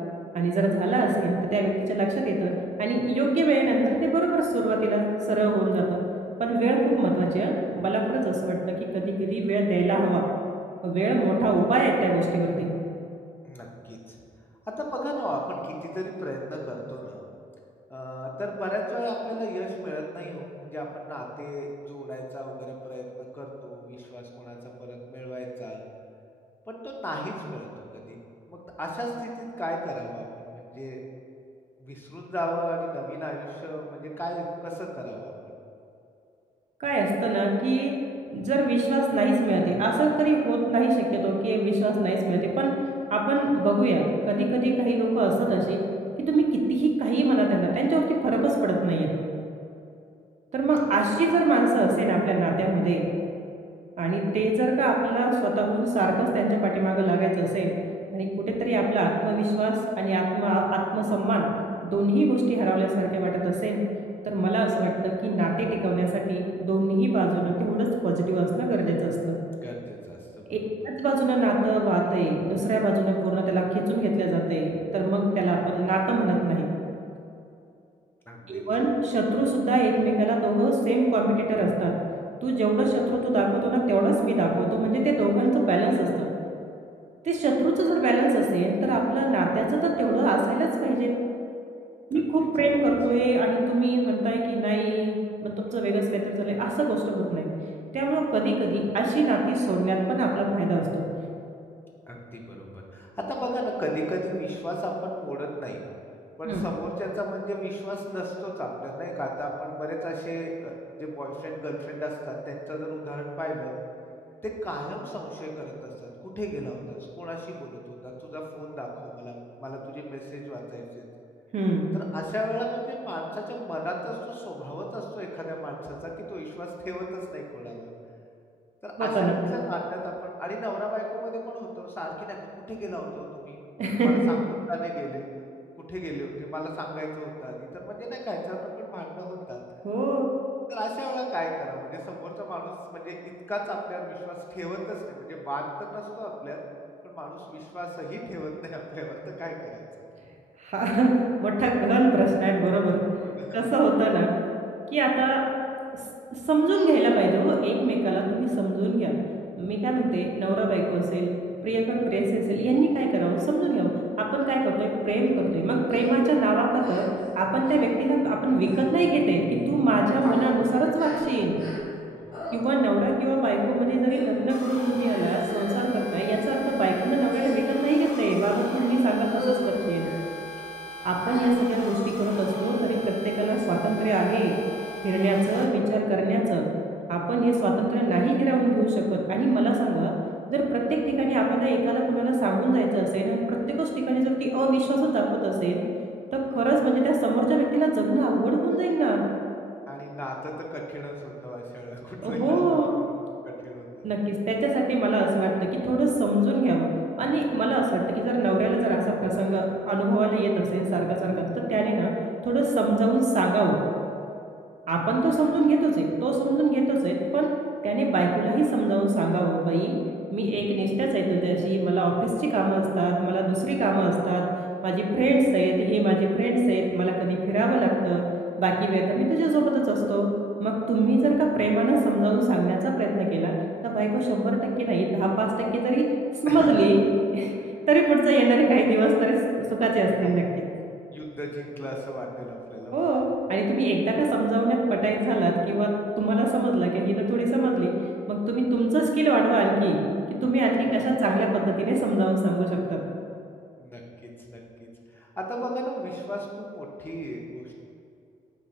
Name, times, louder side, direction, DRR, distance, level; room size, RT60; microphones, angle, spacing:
voice 1, 0.3-2.5 2.8-6.0 6.4-10.2 10.8-12.7 36.8-37.9 38.3-42.7 43.1-45.8 46.3-49.1 50.5-53.0 54.0-57.8 58.1-61.5 61.8-63.8 64.2-69.4 70.5-70.6 70.8-76.7 78.5-82.0 82.4-86.3 87.2-91.1 92.1-97.5 97.9-101.1 106.4-106.6 121.5-121.9 129.0-129.4 133.8-134.3 139.8-140.3 150.6-153.0 153.5-154.3 154.9-155.4 156.3-159.1 159.6-161.3 161.6-163.9 164.2-167.1 167.4-171.6 172.5-180.1 181.0-184.6 185.0-186.7 187.1-190.1 190.5-195.8 196.3-199.2 202.2-202.9 204.0-206.9 207.2-212.1 212.4-213.8 214.9-217.5 217.8-220.0 220.3-224.5 224.8-228.2 228.6-230.3 230.6-233.5 233.8-236.0 236.4-237.0 237.3-237.5 237.9-240.4 242.9-247.9 248.3-250.0 250.4-253.0, right 2 dB, 50° right, 1 dB, 0.6 m, -23 dB
voice 2, 13.4-14.2 14.8-17.2 17.9-25.8 26.7-28.2 28.5-31.0 31.8-35.3 69.6-70.9 78.3-78.6 92.1-92.2 92.6-92.7 102.1-105.8 106.4-113.7 114.4-121.0 121.9-127.9 128.8-132.4 132.7-133.6 134.0-134.4 134.7-135.2 135.9-139.6 140.7-143.2 143.5-146.6 147.0-149.8 153.2-153.6 170.2-171.2 172.1-172.4 185.6-185.9 196.5-196.6 199.9-202.6 202.9-203.1 203.4-203.9 207.7-207.8 215.3-215.4 236.5-236.9 240.2-240.3 241.1-243.1 250.9-251.1 253.8-257.7, equal, 15° left, -1 dB, 0.6 m, -35 dB
sound 1, 165.9-166.1 166.8-167.3 167.6-167.9 168.6-168.9 169.6-169.7 170.1-172.0 172.3-172.6 173.4-173.7 174.1-174.5 175.0-175.8 176.5-176.8 177.2-177.9 178.5-178.8 179.2-179.7 180.0-180.2 181.2-181.9, left 2 dB, 70° left, 1.3 m, -37 dB
sound 2, 174.5-185.6, left 2 dB, 50° left, 0.7 m, -39 dB
4.1 x 2.8 x 4.1 m, 2.5 s
cardioid pair, 95°, 15 cm